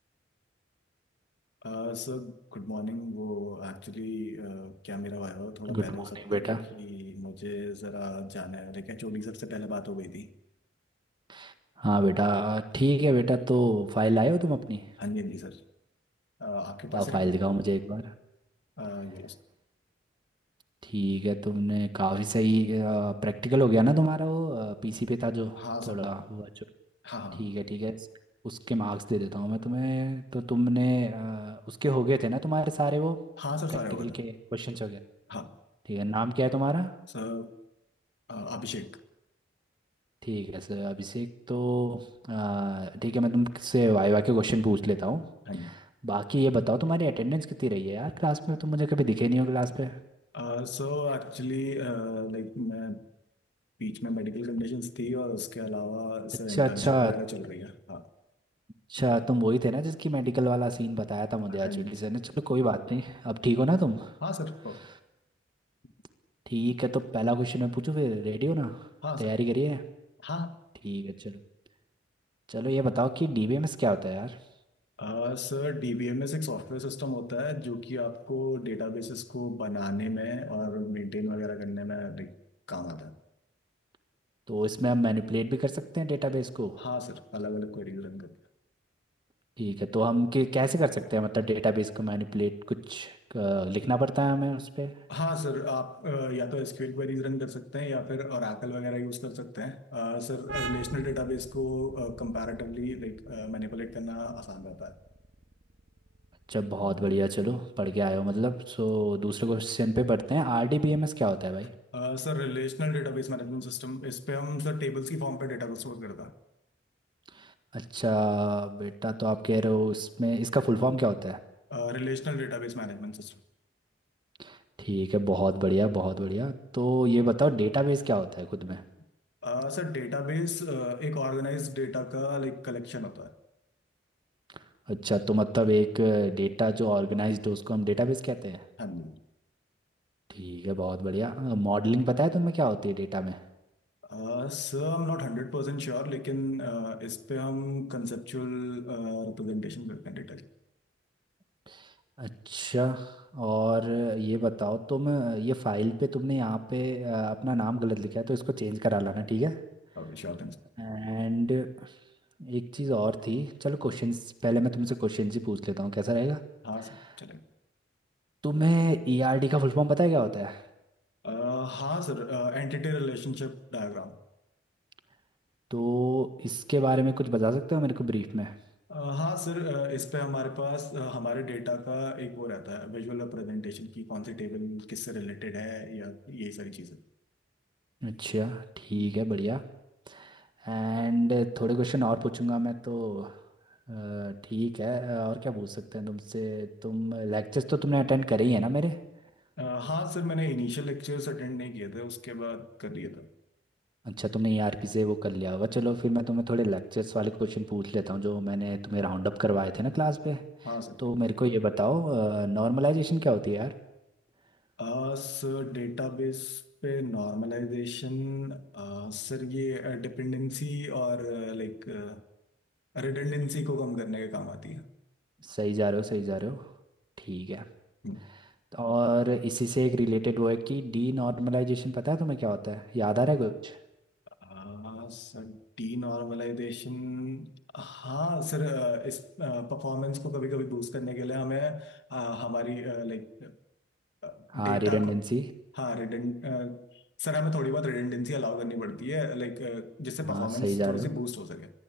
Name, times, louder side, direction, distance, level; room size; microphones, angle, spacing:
voice 1, 1.6-10.3 15.0-15.6 16.4-17.4 18.8-19.3 25.5-26.2 27.0-27.5 33.4-34.2 35.3-35.5 37.1-37.5 38.3-39.0 45.5-45.7 50.3-53.0 53.8-58.1 61.5-61.9 64.2-64.9 69.0-69.3 70.2-70.6 75.0-82.3 82.7-83.2 86.8-88.3 95.1-104.9 111.9-116.3 121.7-123.3 129.4-133.3 138.8-139.2 144.1-150.4 160.0-160.6 163.8-163.9 166.6-167.4 171.2-174.2 178.9-187.0 199.6-203.3 210.6-211.0 214.8-222.2 222.9-224.9 228.0-228.2 234.4-237.5 237.7-243.5 244.2-245.2 245.7-246.8 247.2-251.7, left 2 dB, 65° left, 1.7 m, -33 dB
voice 2, 5.7-6.6 11.3-11.5 11.8-14.8 16.9-18.1 20.8-25.6 25.9-26.5 27.4-28.0 28.4-33.2 33.7-35.0 35.9-36.9 40.2-42.0 42.3-45.2 45.6-45.7 46.0-50.0 56.5-57.1 58.9-64.1 66.5-68.9 69.2-69.8 70.8-71.4 72.5-74.4 84.5-86.8 89.6-94.9 106.5-111.7 117.4-117.5 117.7-121.4 124.4-128.8 134.9-138.6 140.3-143.4 151.7-151.8 152.2-159.6 160.8-161.9 162.4-166.4 168.4-170.6 175.7-178.5 188.0-189.6 190.1-193.4 193.9-199.0 204.0-210.4 211.0-213.7 225.5-226.6 227.2-227.6 228.7-233.8 244.5-245.5 250.3-251.1, right 1 dB, 25° right, 1.7 m, -28 dB
sound 1, 100.5-107.8, right 4 dB, 75° right, 2.5 m, -43 dB
25.0 x 21.0 x 8.8 m
head